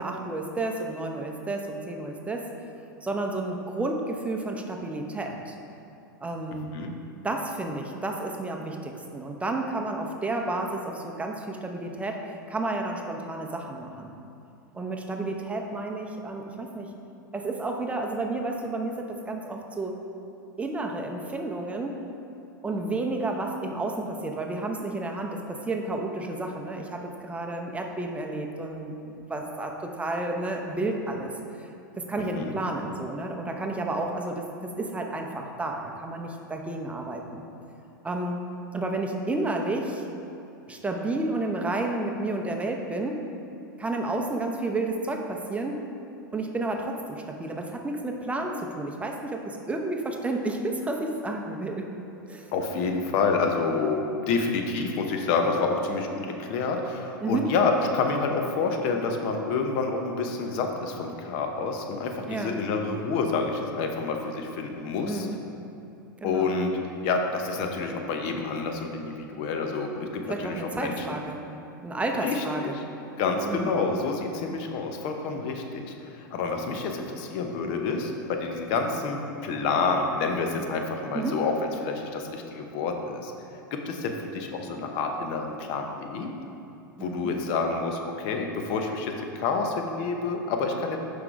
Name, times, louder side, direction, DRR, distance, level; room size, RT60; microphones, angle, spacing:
voice 1, 0.0-2.4 3.0-5.5 6.2-6.7 7.2-12.2 12.5-14.1 14.7-16.9 17.3-20.0 20.6-22.0 22.6-31.3 31.6-31.7 32.0-37.4 38.0-38.4 38.7-40.0 40.7-43.2 43.8-45.8 46.3-51.9 52.3-52.5 57.2-57.5 62.3-62.6 65.0-65.4 66.2-66.6 70.3-71.4 71.8-72.8 73.4-73.7 81.1-81.4 87.0-87.3, right 2 dB, 10° right, 2 dB, 0.7 m, -31 dB
voice 2, 52.5-56.1 56.4-65.3 66.2-66.8 67.0-71.0 72.2-72.7 73.2-83.3 83.7-86.3 87.0-91.0, left 4 dB, 50° left, 4 dB, 0.8 m, -28 dB
5.9 x 5.2 x 4.6 m, 2.8 s
hypercardioid pair, 100°, 11 cm